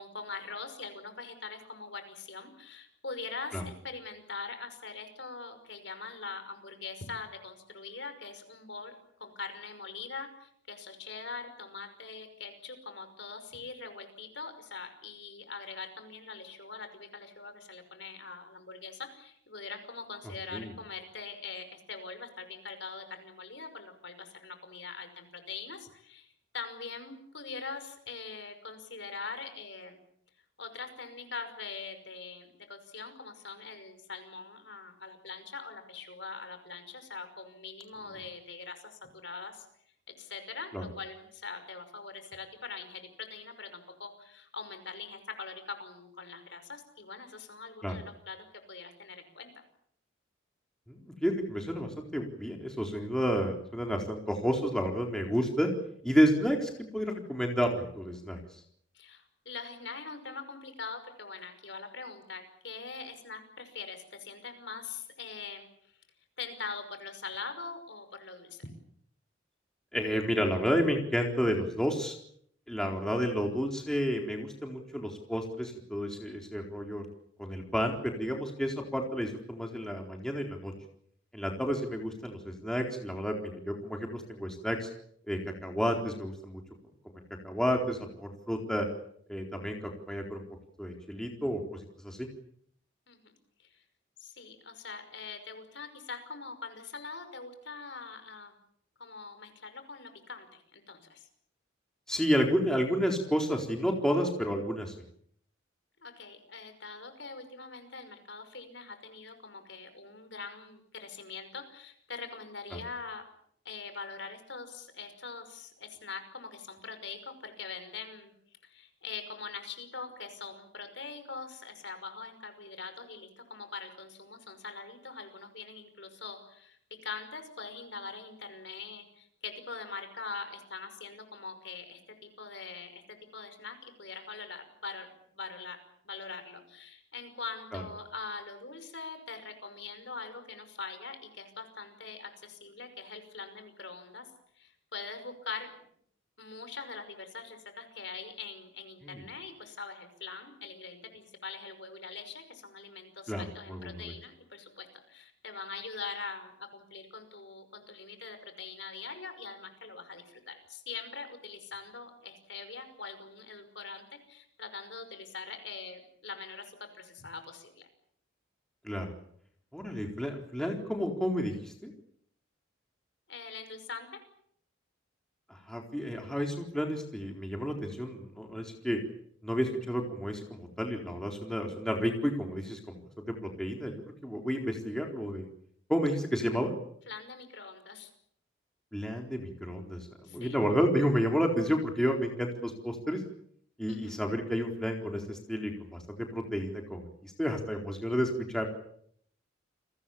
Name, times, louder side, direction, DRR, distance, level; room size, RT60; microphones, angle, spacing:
voice 1, 0.0-30.0 30.6-39.7 40.2-48.4 48.7-49.6 58.9-65.7 66.4-68.7 93.1-93.3 93.6-93.7 94.2-98.5 99.0-101.3 106.0-113.2 113.6-118.3 118.6-135.1 135.3-135.8 136.0-144.3 144.6-145.7 146.4-167.9 173.3-174.2 187.1-188.1 190.2-190.6 193.9-194.2, left 4 dB, 65° left, 9 dB, 5.6 m, -43 dB
voice 2, 50.9-55.7 56.0-58.4 69.9-72.1 72.7-77.0 77.4-80.7 81.3-84.9 85.3-86.6 87.4-88.9 89.3-90.4 90.8-91.6 92.0-92.3 102.1-104.9 112.7-112.8 137.7-137.8 149.0-149.2 153.3-154.1 168.8-169.1 169.7-171.9 175.5-179.0 179.4-185.5 185.9-186.7 188.9-193.2 193.8-198.7, equal, 5° left, 1 dB, 4.1 m, -31 dB
30.0 x 22.5 x 7.2 m, 0.66 s
head